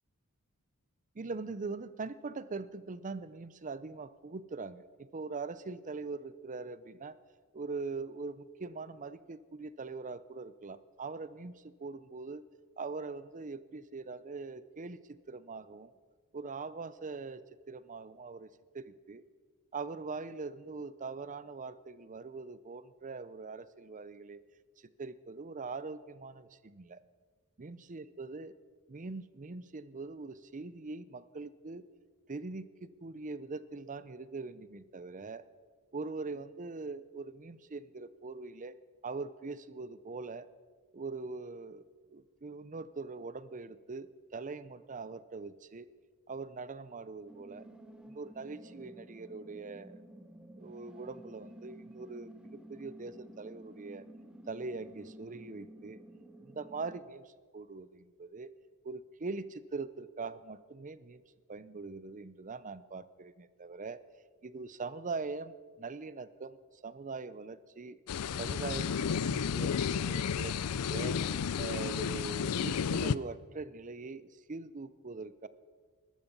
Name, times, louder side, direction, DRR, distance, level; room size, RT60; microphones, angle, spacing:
voice 1, 1.1-7.2 7.5-12.4 12.8-15.9 16.3-17.4 17.7-18.5 18.7-19.2 19.7-24.4 25.0-27.0 27.6-28.5 28.9-31.8 32.3-35.4 35.9-38.8 39.0-40.5 40.9-41.8 42.1-45.9 46.3-47.6 48.0-50.0 50.6-54.0 54.5-56.0 56.4-58.5 58.8-61.2 61.5-64.0 64.4-68.0 68.4-69.7 70.1-71.2 71.6-75.5, right 4 dB, 35° right, 16 dB, 0.6 m, -42 dB
sound 1, 47.3-57.0, right 1 dB, 5° right, 0.9 m, -52 dB
sound 2, 68.1-73.1, left 6 dB, 85° left, 0.5 m, -32 dB
20.5 x 12.5 x 5.4 m, 1.6 s
head